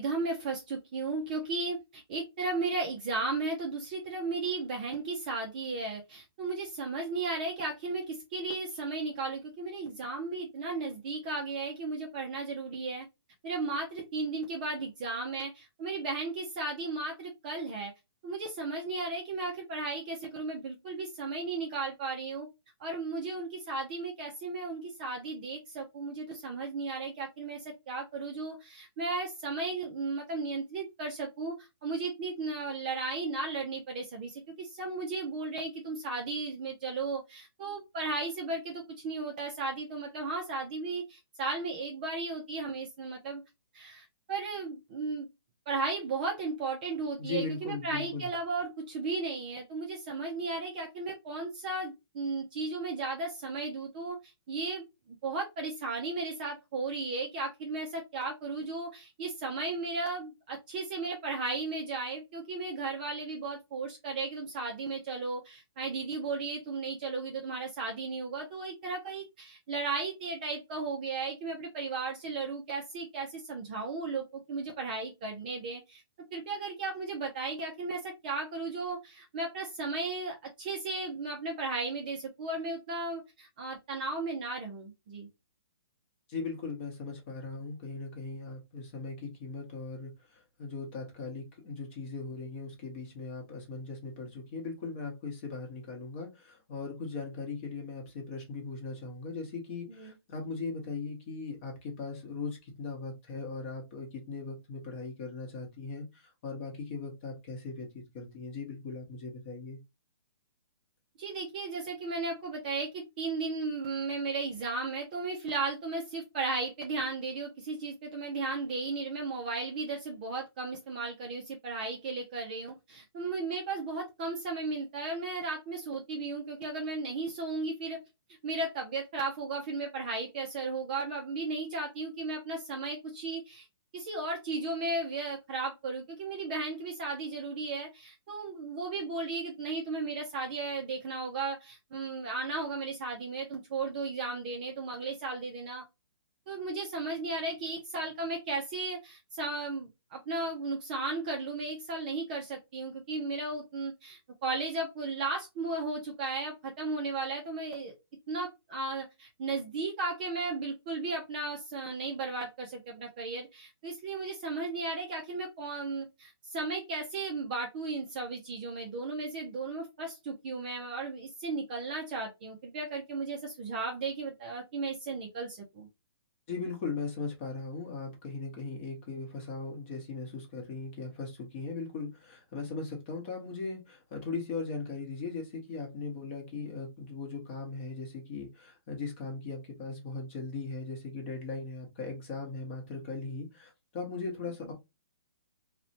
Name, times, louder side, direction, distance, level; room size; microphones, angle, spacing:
voice 1, 0.0-13.1 13.4-17.9 18.2-22.5 22.8-43.4 43.7-45.3 45.7-76.0 76.3-85.3 99.9-100.1 111.2-128.0 128.4-133.7 133.9-145.8 146.5-157.9 158.3-175.9, right 3 dB, 20° right, 0.3 m, -35 dB
voice 2, 47.2-48.3 86.3-109.8 176.5-194.7, left 4 dB, 25° left, 0.8 m, -39 dB
3.0 x 2.1 x 2.6 m
hypercardioid pair, 165°, 13 cm